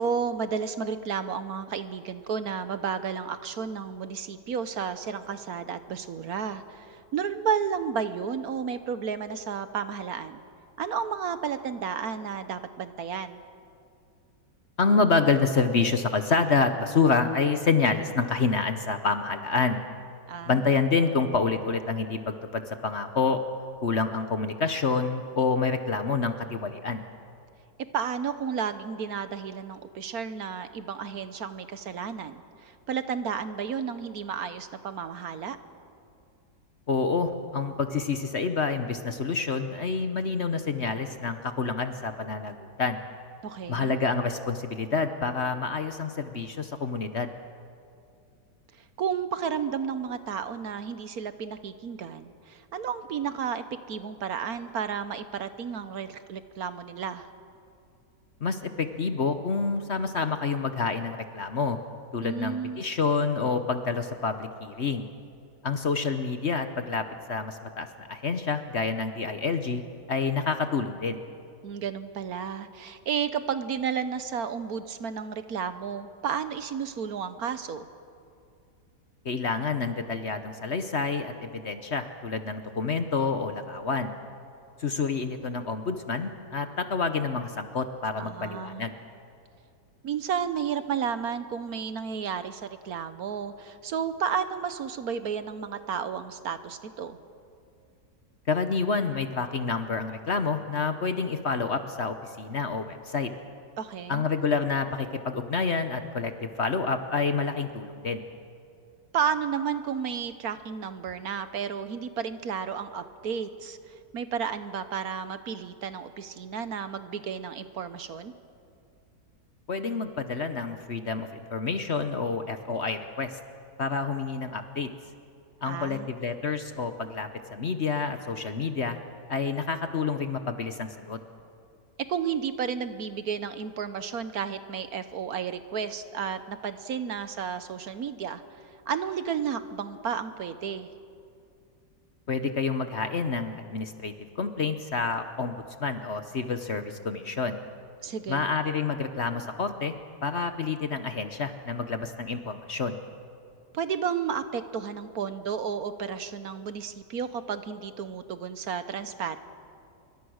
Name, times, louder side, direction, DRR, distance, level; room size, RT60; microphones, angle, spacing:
voice 1, 0.0-10.4 10.8-13.4 20.3-20.7 27.9-35.6 43.4-43.9 49.0-57.3 62.2-62.8 71.6-77.9 88.2-88.9 90.0-97.2 103.8-104.3 109.1-118.3 125.7-126.1 132.0-140.9 148.0-148.5 153.7-159.4, right 7 dB, 65° right, 11 dB, 1.3 m, -32 dB
voice 2, 14.8-19.8 20.4-23.4 23.8-27.0 36.9-43.1 43.7-47.3 58.4-61.8 62.1-65.1 65.6-69.8 70.1-71.2 79.2-84.2 84.8-88.9 98.5-103.3 104.1-108.2 119.7-123.4 123.8-124.9 125.6-129.0 129.3-131.2 142.3-147.6 148.3-149.9 150.2-153.0, left 4 dB, 45° left, 8 dB, 1.1 m, -28 dB
26.0 x 23.5 x 6.4 m, 2.4 s
omnidirectional pair, 1.8 m